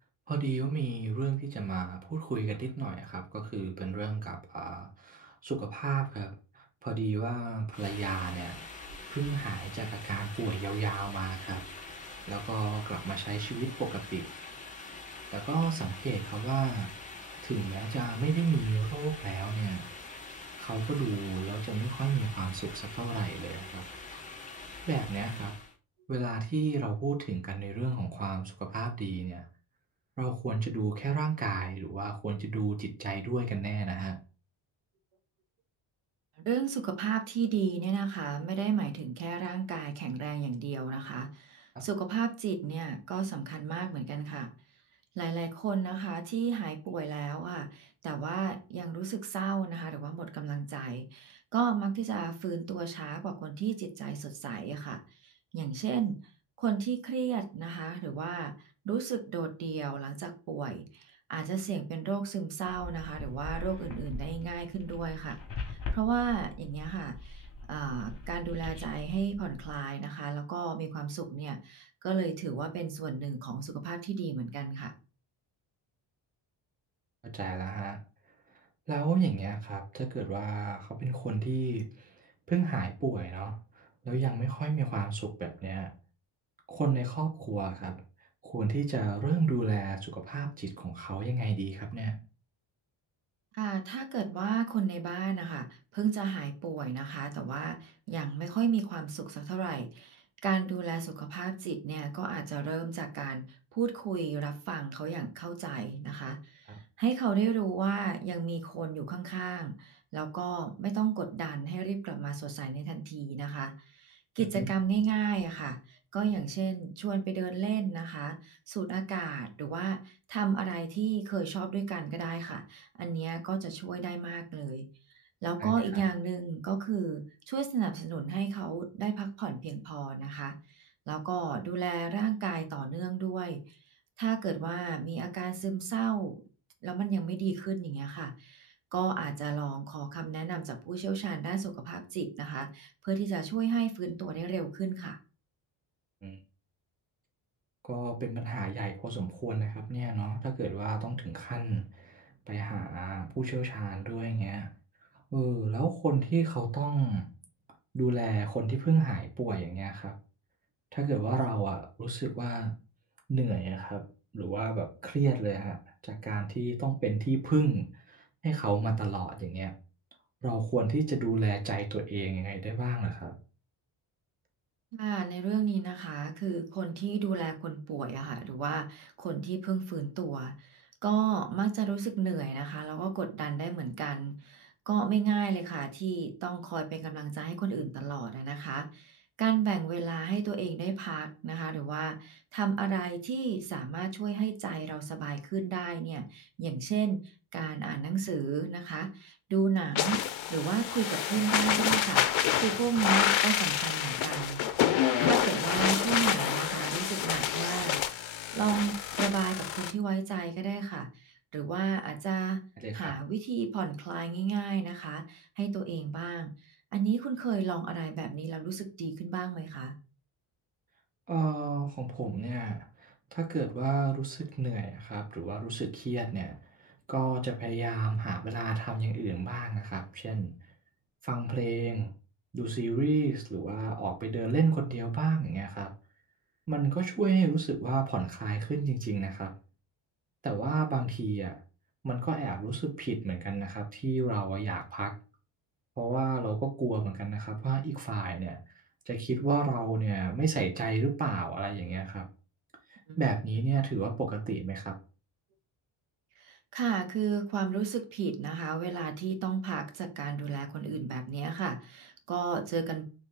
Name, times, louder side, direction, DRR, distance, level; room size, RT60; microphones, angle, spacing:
voice 1, 0.3-6.3 6.5-8.8 9.1-11.6 12.3-14.3 15.3-16.9 17.4-19.8 20.6-23.8 24.9-25.5 26.1-29.5 30.2-34.2 77.3-78.0 78.9-82.1 82.5-85.9 86.7-88.0 88.4-92.2 114.5-114.7 125.6-126.0 146.2-146.4 147.9-154.7 155.3-157.3 157.9-160.1 160.9-162.7 163.3-164.1 164.3-165.8 166.0-169.7 170.4-173.4 212.8-213.1 221.3-230.5 231.2-232.1 232.5-235.9 236.7-239.5 240.4-241.6 242.0-245.1 246.0-248.6 249.1-252.2 252.9-254.9, right 4 dB, 15° right, 3 dB, 0.7 m, -32 dB
Rivulet flows in the mountains, 7.7-25.8, left 3 dB, 15° left, 0.7 m, -45 dB
voice 2, 36.5-44.5 45.2-55.0 55.5-56.2 56.6-58.5 58.8-61.0 61.3-65.4 65.9-67.4 67.7-74.9 93.6-95.6 95.9-103.4 103.7-113.7 114.0-115.8 116.1-124.9 125.4-130.5 131.1-133.6 134.2-136.3 136.8-145.2 174.9-197.2 197.5-200.2 200.5-204.6 204.9-211.1 211.5-212.6 212.9-216.5 216.9-219.9 253.1-253.2 256.4-263.0, right 7 dB, 85° right, 7 dB, 0.8 m, -33 dB
sound 1, 62.6-69.8, left 2 dB, 40° left, 1.1 m, -41 dB
sound 2, 199.9-209.9, left 11 dB, 70° left, 0.5 m, -28 dB
3.2 x 2.7 x 3.6 m, 0.34 s
cardioid pair, 115°, 49 cm